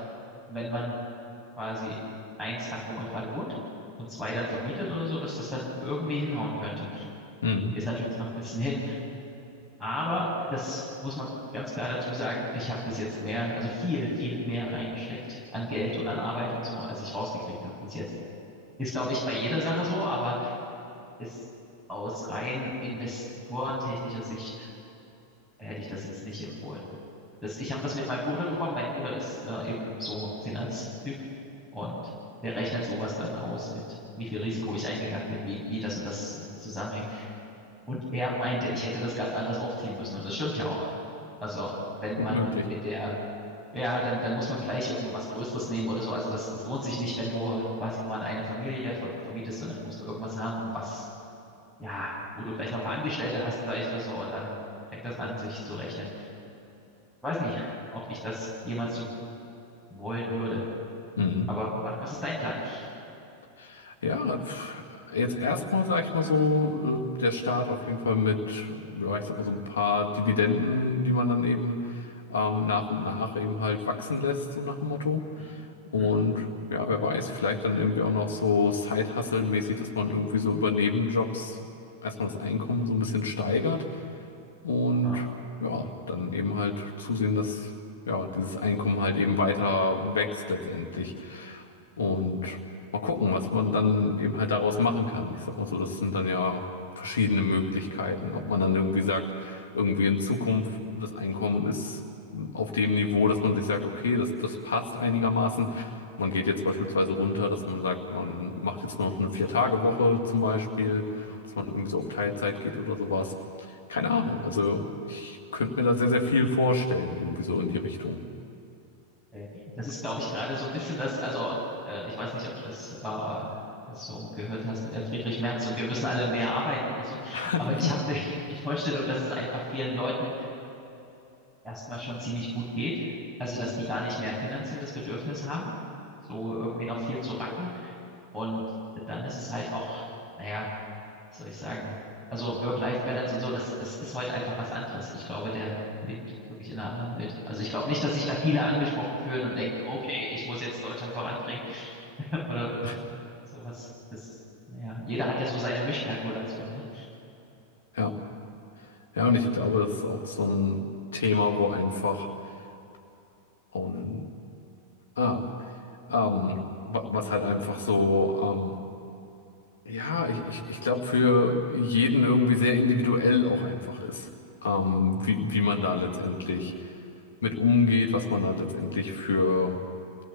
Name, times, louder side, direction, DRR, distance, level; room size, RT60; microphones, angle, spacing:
voice 1, 0.5-1.0 1.6-2.0 2.4-3.5 4.1-7.1 7.7-9.0 9.8-11.3 11.5-17.5 17.9-18.0 18.8-20.6 21.2-21.4 21.9-24.7 25.6-26.9 27.4-31.1 31.7-32.0 32.4-33.8 34.1-37.3 37.9-40.9 41.4-43.2 43.7-51.0 51.8-54.6 54.9-56.3 57.2-59.1 59.9-60.6 61.5-62.8 75.4-75.5 75.9-76.1 85.0-85.2 111.3-111.4 119.3-121.5 121.9-123.6 123.9-130.5 131.6-133.1 133.4-135.8 136.3-137.9 138.3-138.6 139.1-140.0 140.4-140.7 141.3-142.0 142.3-146.2 146.6-151.9 152.2-153.0 153.5-154.3 154.7-157.0, left 1 dB, 5° right, -6 dB, 7.4 m, -32 dB
voice 2, 7.4-7.8 42.2-42.7 61.2-61.5 63.6-75.6 75.9-81.6 82.0-84.0 84.6-85.3 85.6-87.7 88.1-91.6 92.0-92.6 92.9-96.7 97.0-102.0 102.3-118.2 127.3-127.9 152.8-153.0 157.9-158.2 159.1-162.3 163.7-164.2 165.2-165.4 166.1-166.6 166.9-168.8 169.9-174.3 174.6-176.9 177.4-179.8, left 4 dB, 65° left, 4 dB, 2.1 m, -27 dB
28.5 x 18.5 x 7.3 m, 2.7 s
figure-of-eight pair, 90°, 0 cm